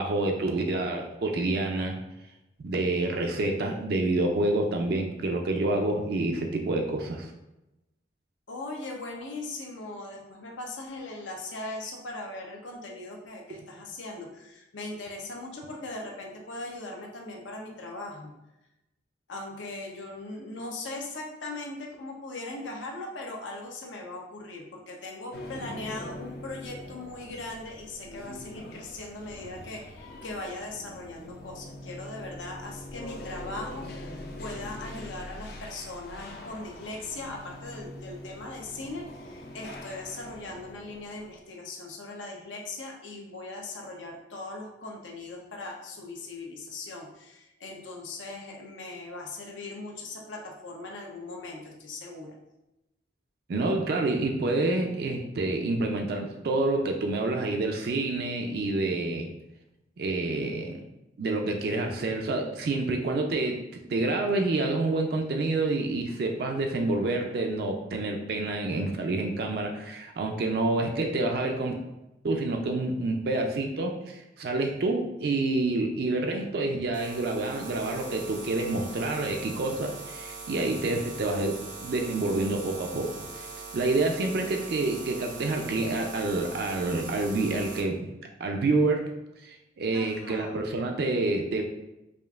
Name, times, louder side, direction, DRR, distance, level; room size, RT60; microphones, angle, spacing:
voice 1, 0.0-2.0 2.6-7.3 53.5-59.3 60.0-60.8 61.2-71.7 72.2-81.6 81.8-83.5 83.7-88.1 88.4-89.1 89.4-91.6, right 2 dB, 55° right, 2 dB, 0.3 m, -28 dB
voice 2, 8.5-18.3 19.3-52.4 89.9-90.6, left 2 dB, 85° left, 0 dB, 0.7 m, -39 dB
sound 1, 25.3-41.4, left 1 dB, 55° left, 0.5 m, -43 dB
sound 2, 76.9-87.8, right 4 dB, 75° right, 0.8 m, -41 dB
5.0 x 2.4 x 2.3 m, 0.94 s
head